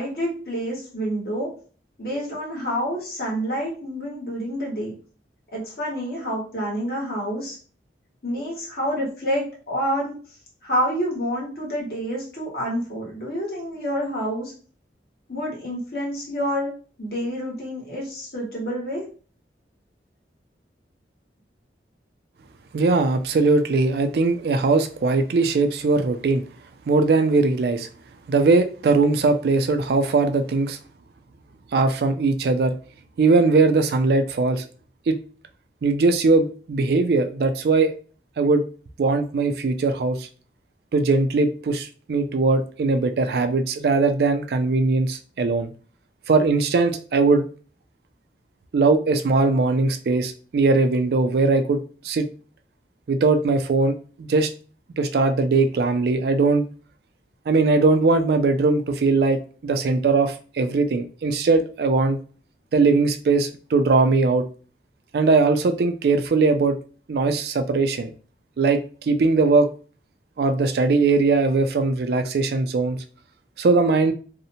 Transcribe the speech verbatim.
lighted place window based on how sunlight moving during the day. It's funny how planning a house makes how reflect on how you want to the days to unfold. Do you think your house would influence your daily routine in suitable way? Yeah, absolutely. I think a house quietly shapes your routine more than we realize. The way the rooms are placed, how far the things are from each other, even where the sunlight falls, it nudges your behavior. That's why I would want my future house to gently push me toward in a better habits rather than convenience alone. For instance, I would love a small morning space near a window where I could sit without my phone just to start the day calmly. I don't I mean I don't want my bedroom to feel like the center of everything. Instead, I want the living space to draw me out. And I also think carefully about noise separation, like keeping the work or the study area away from relaxation zones so the mind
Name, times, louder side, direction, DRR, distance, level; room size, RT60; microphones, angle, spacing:
voice 1, 0.0-1.5 2.0-4.9 5.5-7.6 8.2-10.2 10.6-14.5 15.3-16.7 17.0-19.0, equal, 60° left, -4 dB, 1.2 m, -28 dB
voice 2, 22.7-26.4 26.9-27.9 28.3-30.8 31.7-32.7 33.2-34.7 35.1-35.2 35.8-37.9 38.4-38.6 39.0-40.3 40.9-45.7 46.3-47.4 48.7-51.8 52.0-52.3 53.1-54.5 55.0-56.6 57.5-62.2 62.7-64.4 65.1-66.8 67.1-68.1 68.6-69.7 70.4-73.0 73.6-74.1, right 3 dB, 60° right, 8 dB, 0.3 m, -20 dB
2.7 x 2.1 x 2.7 m, 0.40 s
head